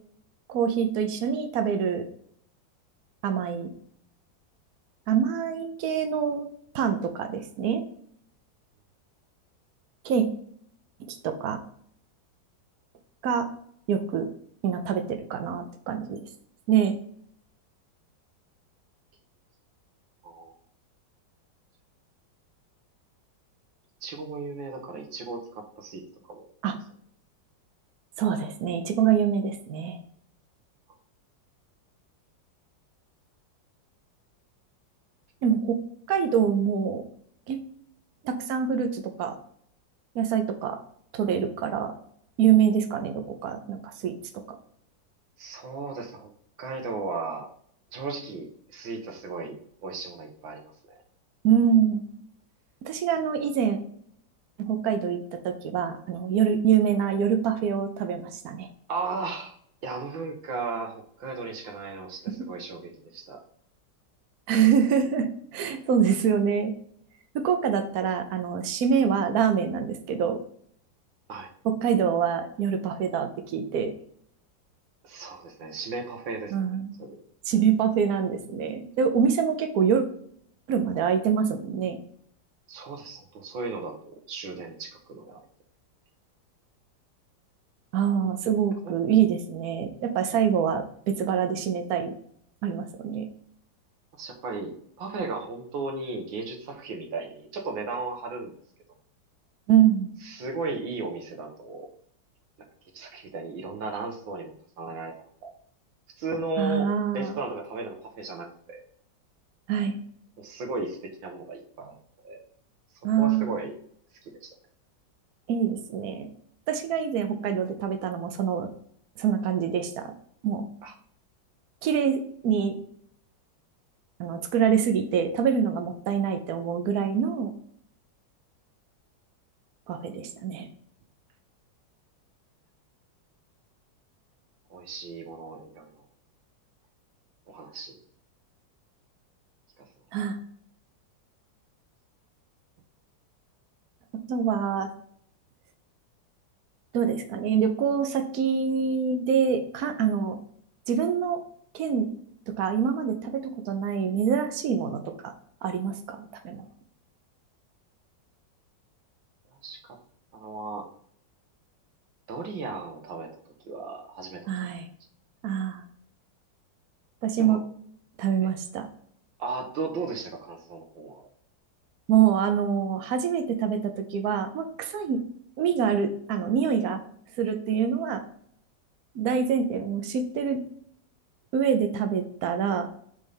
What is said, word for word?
コーヒーと一緒に食べる甘い、甘い系のパンとかですね。ケーキとかがよくみんな食べてるかなって感じですね。いちごも有名だから、いちごを使ったスイーツとかも。あ、そうですね。いちごが有名ですね。でも北海道もえたくさんフルーツとか野菜とか取れるから有名ですかね、どこか、なんかスイーツとか。そうですね、北海道は正直スイーツはすごい美味しいものいっぱいありますね。うん。私があの以前北海道行った時はあの夜有名な夜パフェを食べましたね。ああ、いや、あの文化、北海道にしかないのを知ってすごい衝撃でした。そうですよね。福岡だったらあの締めはラーメンなんですけど、はい。北海道は夜パフェだって聞いて、そうですね、締めパフェですね。うん、そう締めパフェなんですね。で、お店も結構夜まで開いてますもんね。そうです。本当そういうのだと終電近くのがある。ああ、すごくいいですね。やっぱり最後は別腹で締めたい、ありますよね。私やっぱりパフェが本当に芸術作品みたいにちょっと値段は張るんですけど、うん。すごいいいお店だと、なんか芸術作品みたいにいろんな何層にも重ねられて、普通のレストランとか食べるのパフェじゃなくて、ああ、はい。もうすごい素敵なものがいっぱいあるので、そこはすごい好きでしたね。いいですね。私が以前北海道で食べたのもその、そんな感じでした。もう、あ、綺麗にあの作られすぎて食べるのがもったいないって思うぐらいのパフェでしたね。美味しいものをいろいろお話聞かせてもらいまああとは、どうですかね。旅行先でか、あの、自分の県とか今まで食べたことない珍しいものとかありますか、食べ物。す。確かったのは、ドリアンを食べたときは初めて食べはい。ました。ああ、私でも、も食べました。ああ、どう、どうでしたか、感想の方は。もうあの初めて食べた時は、まあ、臭い実がある、あの匂いがするっていうのは大前提もう知ってる上で食べたら、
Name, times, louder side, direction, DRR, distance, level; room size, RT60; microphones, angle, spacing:
voice 1, 0.5-2.0 3.2-3.7 5.1-6.5 6.7-7.8 10.0-10.3 11.0-11.6 13.2-13.5 13.9-14.3 14.6-16.3 16.7-16.9 26.6-26.7 28.2-30.0 35.4-35.8 36.1-37.0 37.5-37.6 38.2-39.4 40.1-40.8 41.1-41.9 42.4-44.1 51.4-52.0 52.8-53.8 54.6-58.7 64.5-66.7 67.3-70.4 71.6-73.9 76.5-76.9 77.5-80.0 80.7-82.0 87.9-92.1 92.6-93.3 99.7-100.1 106.6-107.3 109.7-110.0 113.0-113.5 115.5-116.3 116.7-118.7 119.2-120.1 120.4-120.6 121.8-122.7 124.2-127.5 129.9-130.7 140.1-140.4 144.3-144.9 146.9-150.4 150.9-151.4 151.7-152.1 152.5-155.3 155.6-156.6 164.5-164.9 165.4-165.8 167.2-167.6 168.2-168.9 172.1-175.2 175.6-177.0 177.4-178.2 179.1-180.6 181.5-183.0, right 8 dB, 65° right, 7 dB, 1.1 m, -25 dB
voice 2, 20.2-20.5 24.0-26.0 26.3-26.5 45.4-46.3 46.6-47.5 47.9-50.7 58.9-59.5 59.8-63.4 71.3-71.5 75.0-76.6 77.0-77.2 82.7-84.0 84.3-85.5 88.8-89.0 94.2-98.5 100.3-101.9 102.9-105.5 106.2-108.8 110.4-112.4 113.2-113.8 114.2-114.5 120.8-120.9 134.7-136.0 137.5-138.0 159.6-159.8 160.3-160.9 162.3-163.3 163.6-164.7 167.4-167.6 168.4-168.5 169.4-171.3, right 3 dB, 90° right, 2 dB, 1.8 m, -35 dB
5.3 x 3.3 x 5.5 m, 0.62 s
omnidirectional pair, 2.0 m